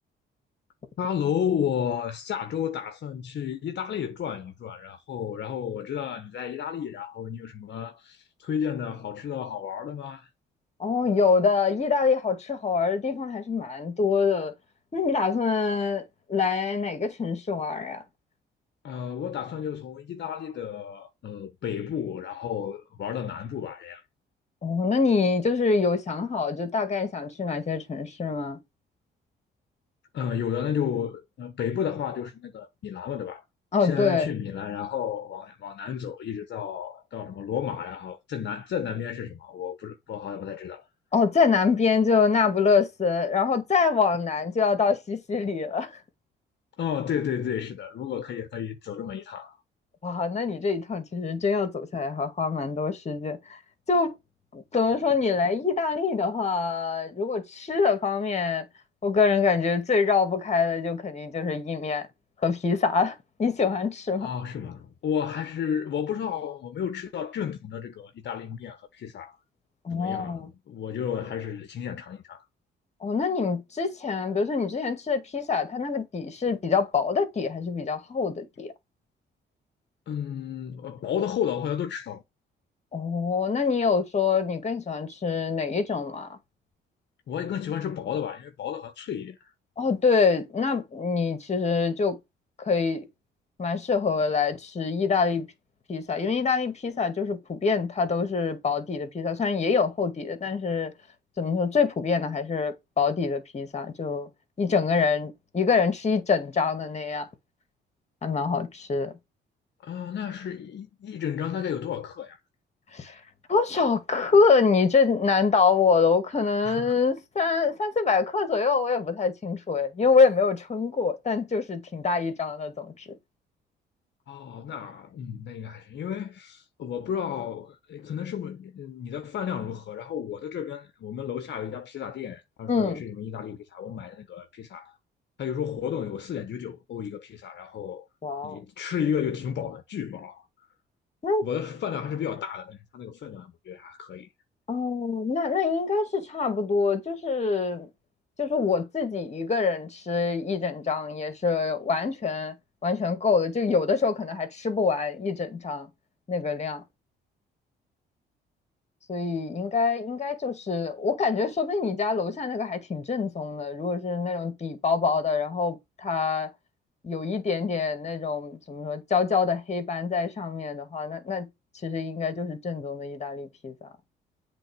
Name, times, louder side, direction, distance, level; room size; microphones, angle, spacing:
voice 1, 1.0-10.3 18.8-24.0 30.1-33.4 33.8-40.9 46.8-49.6 64.2-69.4 69.9-72.4 80.1-82.2 87.3-89.5 109.8-112.4 116.6-116.9 124.3-135.0 135.4-138.1 138.4-140.4 141.4-144.3, left 8 dB, 60° left, 1.1 m, -32 dB
voice 2, 10.8-14.5 14.9-18.0 24.6-28.6 33.7-34.3 41.1-46.0 50.0-53.6 53.9-54.1 54.5-58.7 59.0-62.1 62.4-64.3 69.8-70.5 73.0-78.7 82.9-86.4 89.8-92.2 92.6-93.1 93.6-95.5 95.9-100.9 101.4-104.3 104.6-107.3 108.2-109.2 112.9-113.2 113.5-123.2 132.7-133.0 138.2-138.6 141.2-141.4 144.7-147.9 148.4-152.6 152.8-155.9 156.3-156.8 159.1-166.5 167.0-171.5 171.8-173.9, left 5 dB, 35° left, 2.1 m, -25 dB
7.8 x 3.8 x 6.1 m
cardioid pair, 90°, 20 cm